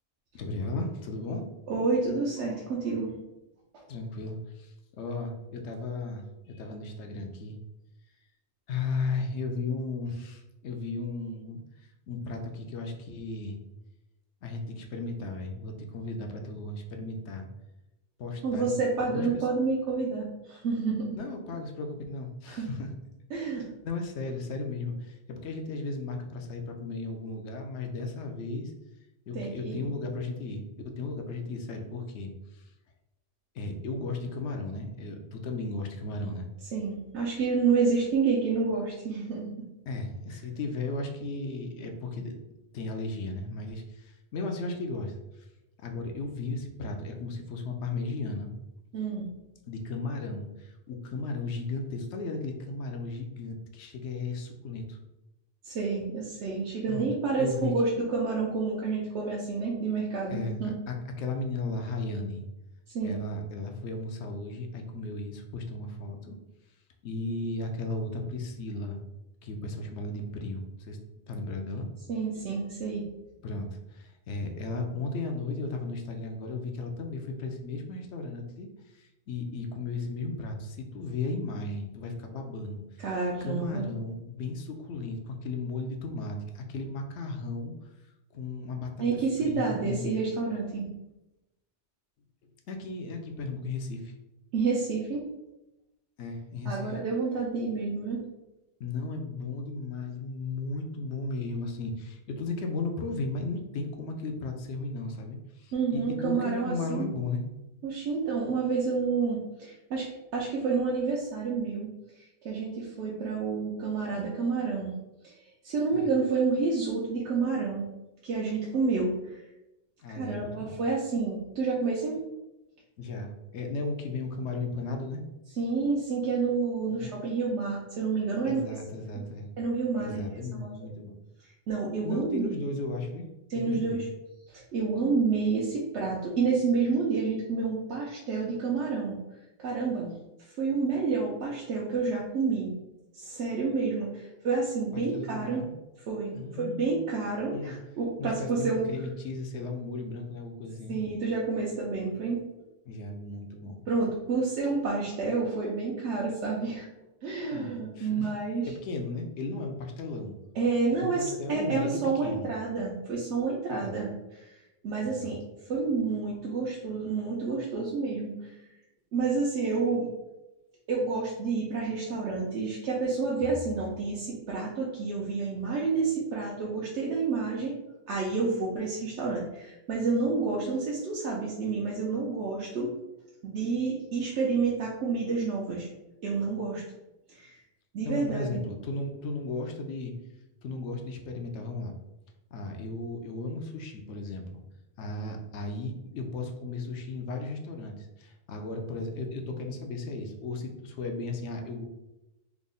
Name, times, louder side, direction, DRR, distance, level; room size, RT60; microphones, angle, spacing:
voice 1, 0.3-1.5 3.9-7.6 8.7-11.6 12.1-13.6 14.4-17.5 18.2-18.7 19.0-19.5 21.2-22.9 23.8-28.7 29.3-32.6 33.5-36.5 39.9-42.4 42.7-45.5 45.8-48.5 49.7-55.0 56.9-57.1 57.4-57.7 60.3-62.4 63.0-66.4 67.0-69.0 69.4-71.0 71.3-71.9 73.4-83.1 83.4-87.7 88.3-89.0 89.4-90.1 92.7-94.1 96.2-96.9 98.8-107.4 115.9-116.1 120.0-120.8 123.0-125.2 126.9-127.1 128.5-129.5 130.0-131.1 132.0-133.3 133.5-134.0 144.9-145.7 146.3-147.0 147.5-147.8 148.2-151.0 152.9-153.8 157.5-158.3 158.7-160.4 160.9-162.5 163.7-164.0 165.0-165.3 188.0-190.1 190.6-191.9 192.5-194.6 195.0-201.9, left 3 dB, 90° left, 3 dB, 0.9 m, -35 dB
voice 2, 1.7-3.1 18.4-21.2 22.5-22.7 23.3-23.7 29.3-29.9 36.7-39.7 48.9-49.3 55.6-60.7 62.9-63.2 72.1-73.0 83.0-83.9 89.0-90.9 94.5-95.2 96.6-98.2 105.7-107.1 107.8-110.1 110.3-111.9 112.2-114.9 115.2-115.3 115.6-117.9 118.2-119.4 120.1-122.2 125.6-128.8 129.6-130.2 130.6-130.7 131.4-132.4 133.5-134.1 134.5-139.2 139.6-140.1 140.6-142.7 143.1-145.6 146.1-148.9 150.9-152.4 153.9-156.9 157.2-158.7 160.6-164.5 164.8-165.4 165.7-168.6 169.1-170.1 170.9-177.7 178.1-182.9 183.4-185.9 186.2-186.8 187.3-187.6 187.9-188.6, right 4 dB, 85° right, -4 dB, 0.9 m, -29 dB
3.5 x 2.0 x 3.7 m, 0.96 s
omnidirectional pair, 1.1 m